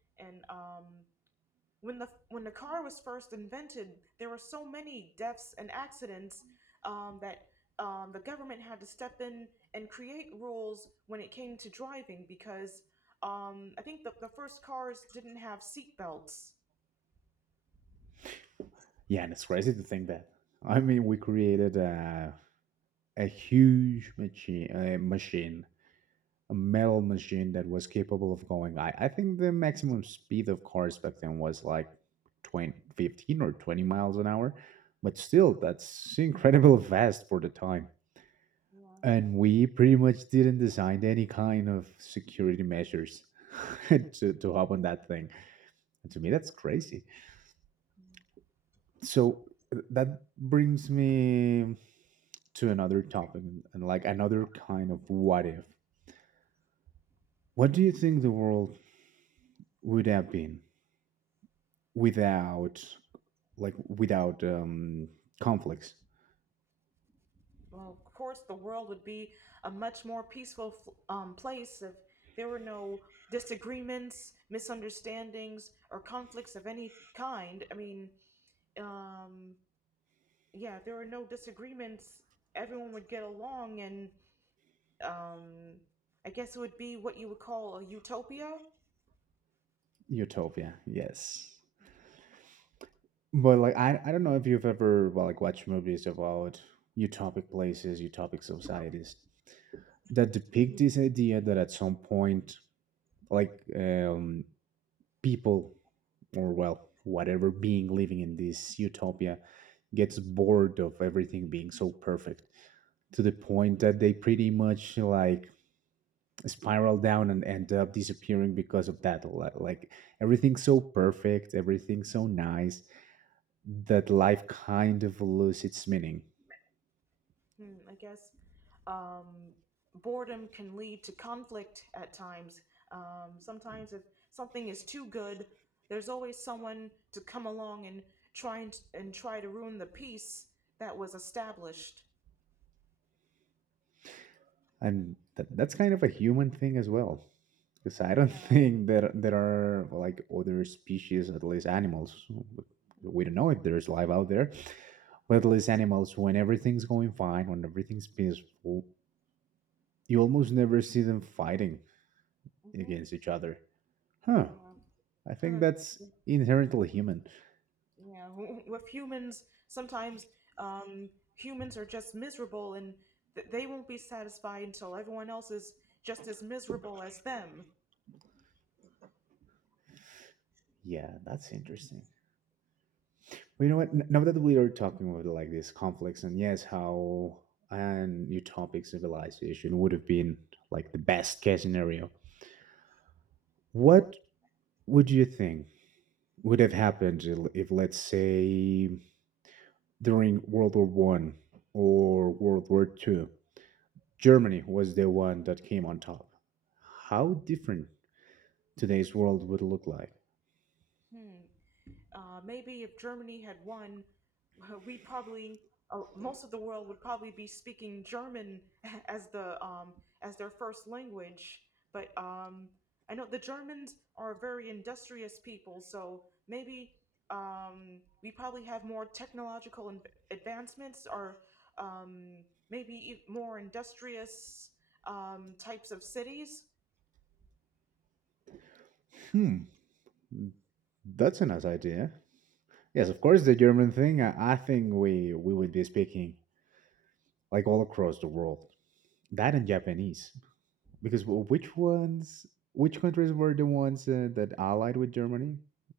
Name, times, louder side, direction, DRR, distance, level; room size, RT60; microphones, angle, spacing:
voice 1, 0.2-1.0 1.8-7.4 7.8-9.5 9.7-12.8 13.2-16.5 38.7-39.1 44.7-44.8 48.0-48.2 67.5-79.5 80.5-82.2 82.5-84.1 85.0-85.8 86.2-88.7 91.8-92.0 98.6-99.0 123.6-123.9 126.5-126.6 127.6-128.2 128.9-129.5 130.0-135.5 135.9-138.0 138.3-140.4 140.8-141.9 148.1-148.6 153.0-153.3 162.6-163.0 164.4-164.7 165.4-165.7 166.0-166.1 168.0-171.1 171.4-175.7 176.0-177.7 211.1-211.5 211.9-214.0 214.6-215.6 215.9-219.9 220.2-221.6 221.9-222.7 223.1-226.2 226.5-226.9 227.3-230.0 230.3-232.4 232.7-234.7 235.0-236.6 239.2-239.4 250.9-251.0 251.3-251.4, right 2 dB, 15° right, 6 dB, 2.6 m, -44 dB
voice 2, 18.2-18.7 19.1-20.2 20.6-22.4 23.2-25.6 26.5-31.8 32.5-37.9 38.2-38.3 39.0-45.7 46.1-47.5 49.0-49.4 49.7-51.8 52.5-55.6 56.1-56.2 57.6-59.0 59.8-60.6 62.0-63.0 63.6-65.1 65.4-65.9 90.1-92.9 93.3-99.1 99.5-99.8 100.1-102.6 103.3-104.4 105.2-105.7 106.3-106.8 107.1-112.8 113.1-115.4 116.4-123.2 123.6-126.2 144.0-144.3 144.8-147.2 147.9-152.4 153.0-158.8 160.1-161.8 162.7-163.6 164.2-164.5 165.3-166.0 166.3-167.5 179.9-180.3 180.8-182.0 183.2-187.4 187.7-190.4 190.7-192.8 193.7-194.1 194.9-195.6 196.4-199.0 199.4-199.7 200.0-201.3 201.7-203.3 203.6-203.7 204.2-206.2 206.8-207.9 208.2-208.4 208.8-210.1 238.5-238.8 239.1-239.7 240.3-240.5 241.1-242.1 242.7-246.3 247.5-248.6 249.3-250.3 251.0-252.4 252.7-255.6, right 11 dB, 50° right, 16 dB, 0.5 m, -29 dB
21.5 x 13.0 x 2.7 m, 0.35 s
cardioid pair, 110°, 17 cm